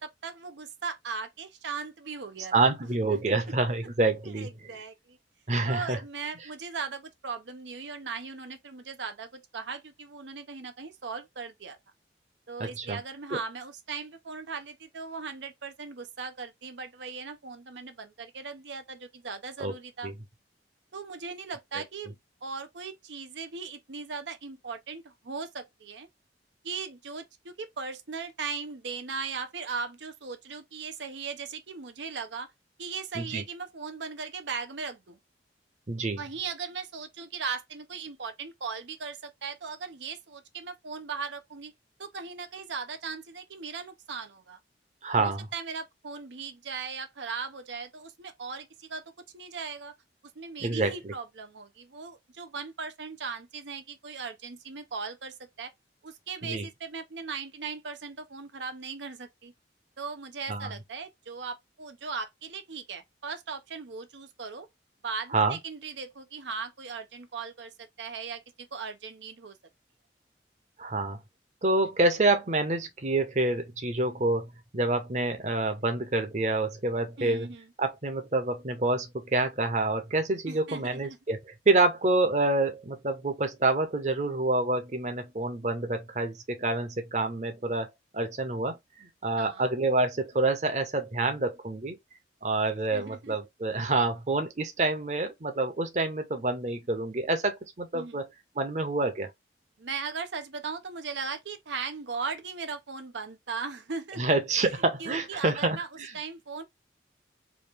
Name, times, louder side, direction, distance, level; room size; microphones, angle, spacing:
voice 1, 0.0-2.7 3.1-3.3 4.4-5.2 5.7-11.8 12.5-20.1 20.9-22.1 22.4-26.1 26.6-32.5 32.8-35.2 36.2-41.7 42.0-44.6 45.1-49.0 49.3-49.9 50.4-55.7 56.0-59.5 60.0-64.7 65.0-69.6 77.2-77.7 80.5-81.2 89.4-89.7 92.9-93.4 97.9-98.2 99.8-104.2 104.5-104.6 105.0-105.9 106.1-106.6, right 5 dB, 85° right, 0.7 m, -38 dB
voice 2, 2.5-4.5 5.5-6.0 12.6-13.0 13.3-13.4 19.6-19.7 20.0-20.1 33.1-33.4 35.9-36.2 45.0-45.5 50.6-51.1 56.4-56.7 60.5-60.7 65.3-65.6 70.8-71.2 71.6-77.5 77.8-81.4 81.7-92.0 92.4-98.3 98.6-99.3 104.2-106.1, right 2 dB, 40° right, 0.9 m, -27 dB
4.9 x 2.5 x 3.4 m
head